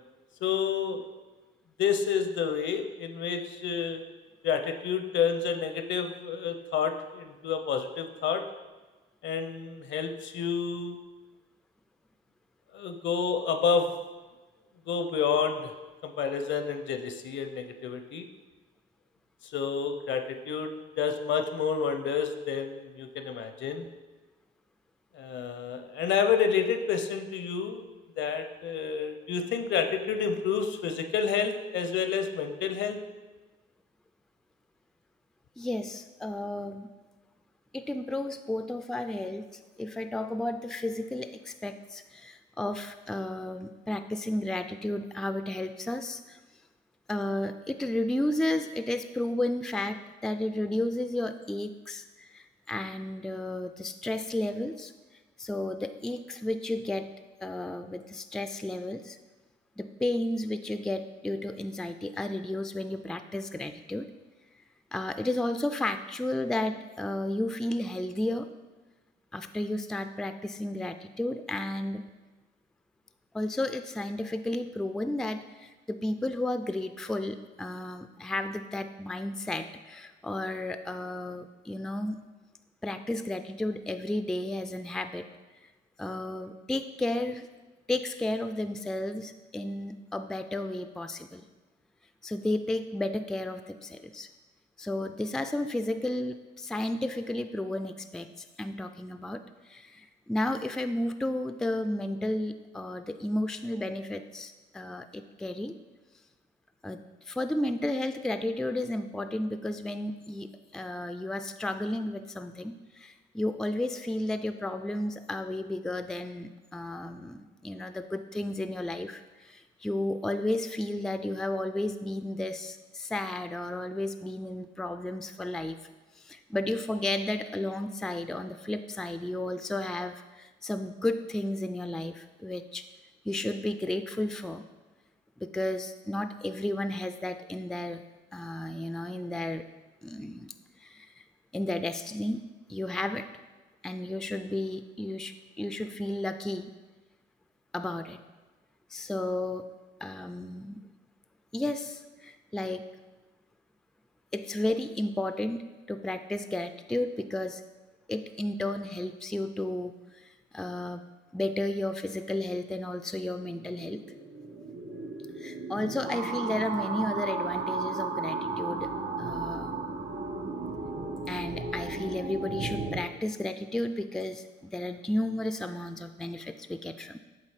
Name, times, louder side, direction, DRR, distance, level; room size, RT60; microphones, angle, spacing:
voice 1, 0.4-1.0 1.8-4.0 4.4-8.4 9.2-11.0 12.7-13.9 14.9-15.7 16.0-18.3 19.4-23.9 25.1-27.8 28.2-33.0, left 6 dB, 70° left, 8 dB, 0.7 m, -29 dB
voice 2, 35.6-36.9 37.7-39.5 39.8-46.4 47.1-54.9 55.4-57.1 57.4-59.2 59.8-64.1 64.9-68.5 69.3-72.0 73.3-82.2 82.8-85.3 86.0-87.5 87.9-91.4 92.2-94.3 94.8-99.4 99.7-105.7 106.8-110.5 110.7-125.8 126.2-132.9 133.3-134.6 135.4-138.0 138.3-139.6 140.0-140.5 140.8-141.2 141.5-142.4 142.7-143.3 143.8-146.7 147.7-148.2 148.9-149.7 150.0-150.8 151.5-152.8 154.3-157.6 158.1-160.2 160.5-161.0 161.3-164.0 165.4-168.9 169.2-169.8 171.3-177.2, left 1 dB, 5° left, 9 dB, 0.3 m, -33 dB
sound 1, 163.4-173.0, right 3 dB, 50° right, 1.2 m, -35 dB
7.4 x 3.9 x 4.9 m, 1.2 s
cardioid pair, 90°, 20 cm